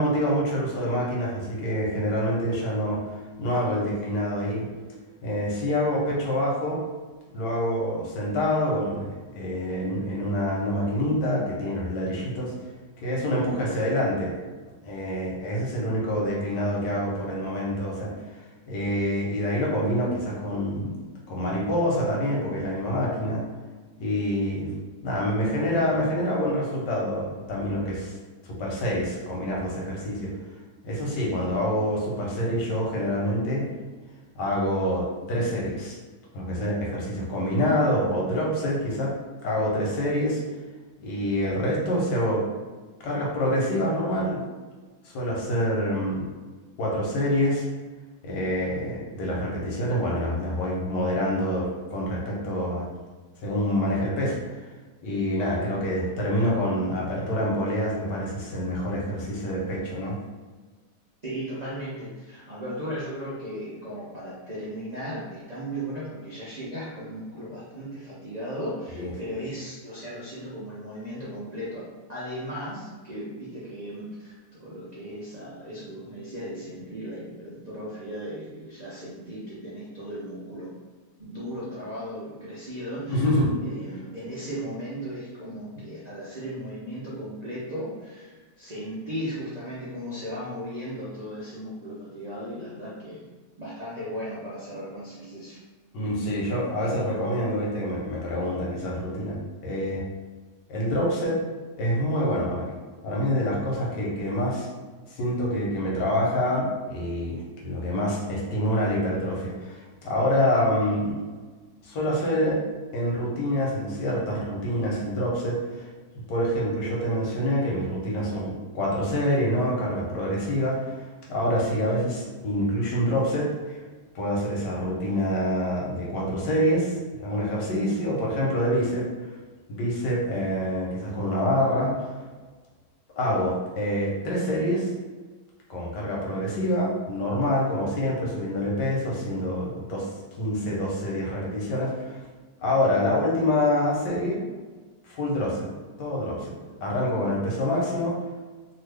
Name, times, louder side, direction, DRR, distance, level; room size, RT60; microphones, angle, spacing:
voice 1, 0.0-3.0 3.4-4.7 5.2-6.8 7.3-12.5 13.0-14.3 14.8-18.1 18.7-21.0 21.3-23.4 24.0-24.7 25.0-28.1 28.6-30.3 30.8-33.6 34.3-35.9 36.3-39.1 39.4-40.4 41.0-42.4 43.0-44.4 45.0-46.3 46.8-47.6 48.2-52.9 53.4-54.4 55.0-60.2 68.9-69.1 83.1-83.5 95.9-99.4 99.6-100.0 100.7-101.4 101.8-102.8 103.0-104.7 105.1-111.2 111.8-112.6 112.9-115.9 116.3-123.8 124.1-129.1 129.7-131.9 133.2-134.9 135.7-140.1 140.4-142.2 142.6-144.4 145.0-145.7 146.0-146.5 146.8-148.2, equal, 85° left, -3 dB, 1.5 m, -26 dB
voice 2, 61.2-80.7 81.2-83.3 83.6-93.2 93.6-95.6, equal, 70° right, -8 dB, 0.3 m, -36 dB
2.9 x 2.6 x 3.3 m, 1.3 s
omnidirectional pair, 1.8 m